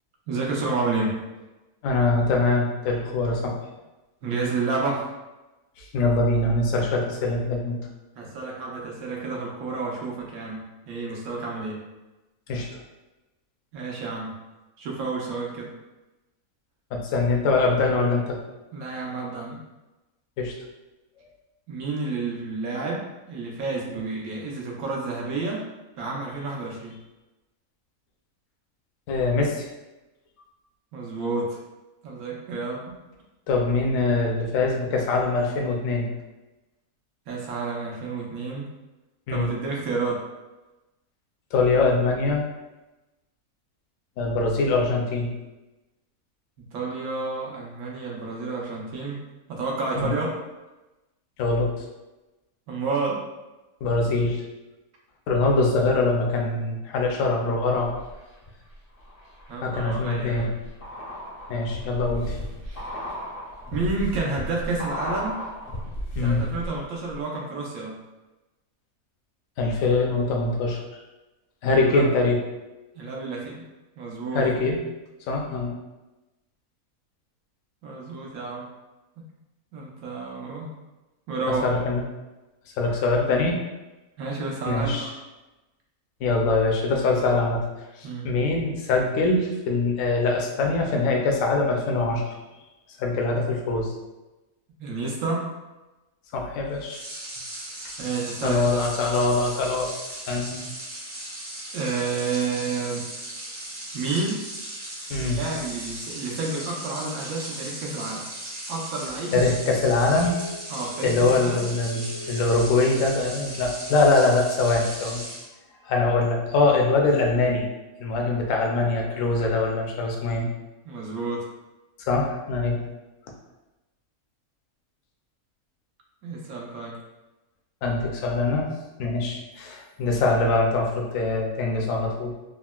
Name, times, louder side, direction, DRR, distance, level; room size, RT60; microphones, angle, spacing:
voice 1, 0.3-1.2 4.2-5.1 8.2-11.8 13.7-14.3 14.8-15.7 18.7-19.6 21.7-25.7 26.0-27.0 30.9-31.6 32.0-32.8 37.3-38.7 39.3-40.2 46.7-49.2 49.5-50.4 52.7-53.2 59.5-60.5 62.6-63.0 63.7-65.4 66.2-68.0 71.9-72.1 72.9-73.6 74.0-74.5 77.8-78.6 79.7-80.7 81.3-81.7 84.2-85.1 88.0-88.3 94.8-95.5 98.0-98.8 101.7-103.1 103.9-104.4 105.2-108.2 108.7-109.8 110.7-111.6 120.8-121.5 126.2-127.0, right 3 dB, 75° right, -2 dB, 1.1 m, -30 dB
voice 2, 1.8-3.5 5.9-7.8 12.5-12.7 16.9-18.4 20.4-20.5 29.1-29.7 33.5-36.1 39.3-39.5 41.5-42.4 44.2-45.3 50.0-50.1 51.4-51.8 53.8-54.4 55.3-57.9 59.6-60.5 61.5-62.4 66.2-66.5 69.6-70.8 71.6-72.4 74.3-74.8 75.3-75.7 81.6-82.0 82.8-83.6 84.7-85.1 86.2-87.6 88.2-92.2 93.0-93.9 96.3-97.0 97.8-97.9 98.4-100.0 100.3-100.6 105.1-105.4 109.3-110.6 110.9-115.2 115.8-117.7 118.0-120.5 122.1-122.8 127.8-128.7 129.0-132.3, left 3 dB, 70° left, 0 dB, 0.9 m, -23 dB
sound 1, 57.8-58.5 59.0-66.8 67.1-67.2, equal, 50° left, 0.7 m, -35 dB
sound 2, 96.8-115.5, right 1 dB, 30° right, 0.6 m, -37 dB
3.6 x 2.1 x 2.2 m, 1.1 s
omnidirectional pair, 1.5 m